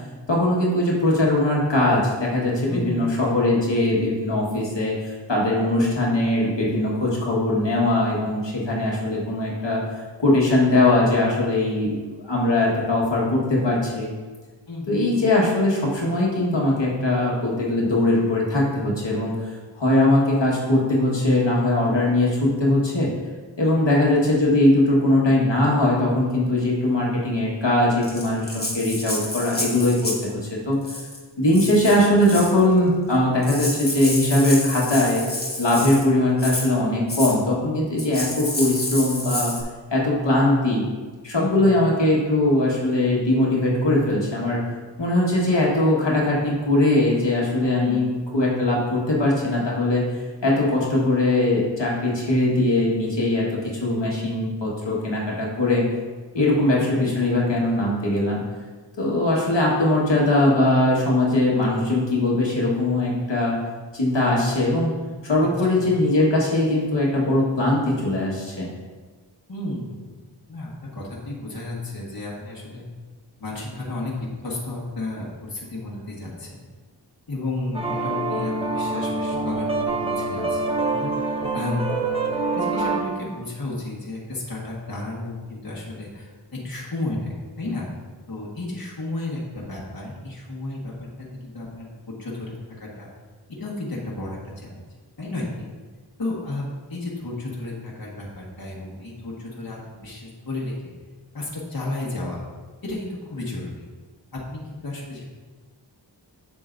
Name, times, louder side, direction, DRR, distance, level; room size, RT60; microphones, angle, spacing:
voice 1, 0.3-9.8 10.2-12.0 12.2-14.1 14.9-19.3 19.7-23.1 23.6-30.8 31.4-35.2 35.6-39.5 39.9-40.8 41.2-44.6 45.0-48.1 48.3-55.8 56.3-58.4 59.0-63.5 63.9-64.9 65.2-68.7, left 1 dB, 70° left, -5 dB, 1.6 m, -21 dB
voice 2, 2.7-3.3 14.7-15.3 23.6-24.2 41.4-41.8 47.6-48.2 56.4-57.0 65.4-66.0 69.5-72.8 73.4-76.6 77.3-81.9 82.5-86.3 86.6-87.9 88.3-93.1 93.6-94.8 95.2-95.6 96.2-100.9 101.3-102.4 102.8-103.8 104.3-105.3, left 2 dB, 50° left, -4 dB, 1.6 m, -33 dB
Rattle (instrument), 28.0-30.3 30.8-31.2 31.5-32.6 33.1-33.2 33.4-36.1 36.4-36.7 37.1-37.4 38.0-39.6, left 2 dB, 20° left, 1.4 m, -30 dB
sound 1, 77.7-83.0, right 3 dB, 15° right, 1.0 m, -25 dB
7.8 x 7.7 x 2.6 m, 1.4 s
wide cardioid pair, 50°, 45 cm